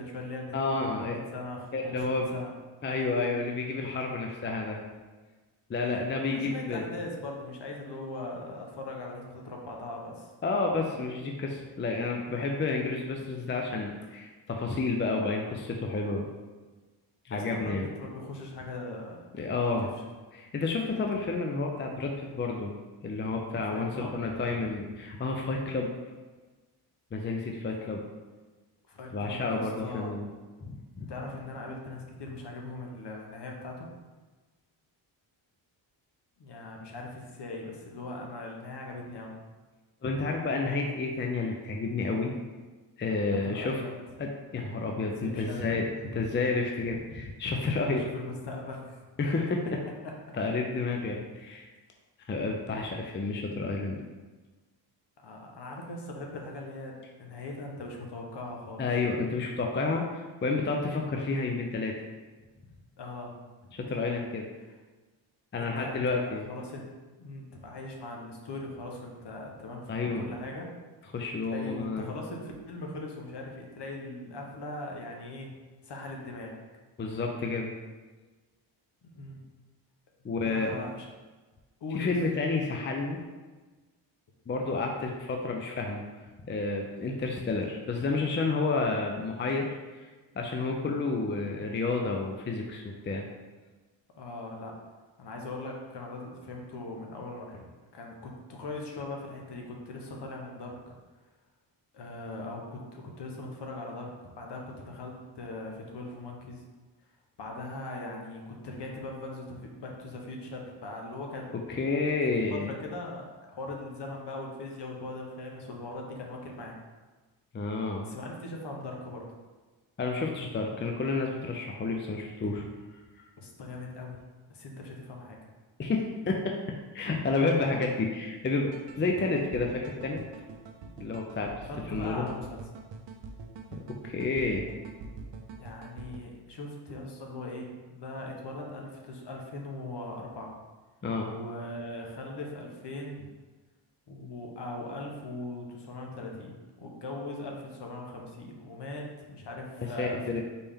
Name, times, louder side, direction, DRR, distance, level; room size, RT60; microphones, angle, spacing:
voice 1, 0.0-2.5 6.3-10.3 17.3-19.2 19.7-19.9 23.7-24.1 27.8-27.9 28.9-30.2 31.1-33.9 36.4-39.4 43.3-44.0 45.2-45.7 47.8-49.0 49.4-49.5 55.2-58.9 63.0-63.3 63.6-63.7 65.5-66.0 66.5-66.8 67.2-70.7 71.5-75.5 75.8-76.6 79.0-79.4 80.4-81.1 81.8-82.1 94.2-94.8 95.2-97.6 97.9-100.9 101.9-104.1 104.4-106.6 107.4-111.8 112.5-113.2 113.5-116.8 118.1-119.2 123.4-124.2 124.5-125.4 131.7-132.6 135.6-140.6 141.3-143.3 144.1-150.4, left 2 dB, 60° left, 0 dB, 1.0 m, -40 dB
voice 2, 0.5-1.2 1.7-2.3 2.8-4.8 5.7-6.9 10.4-16.3 17.2-17.9 19.3-19.9 20.3-22.7 23.0-25.9 27.1-28.0 29.1-30.2 30.6-31.1 40.0-42.3 43.0-43.8 44.2-45.8 46.1-48.0 49.2-49.8 50.3-51.7 52.3-54.0 58.8-61.9 63.7-64.5 65.5-66.5 69.9-70.3 71.1-72.1 77.0-77.7 80.2-80.7 81.9-83.2 84.5-86.0 86.4-89.7 90.3-93.2 111.7-112.7 117.5-118.1 120.0-122.6 125.8-126.5 126.9-128.7 129.0-130.2 131.0-131.5 131.9-132.3 133.7-134.6 141.0-141.3 149.8-150.4, left 3 dB, 25° left, 1 dB, 0.5 m, -30 dB
sound 1, 128.7-136.2, right 4 dB, 65° right, 0.7 m, -45 dB
4.2 x 3.3 x 3.6 m, 1.3 s
cardioid pair, 70°, 48 cm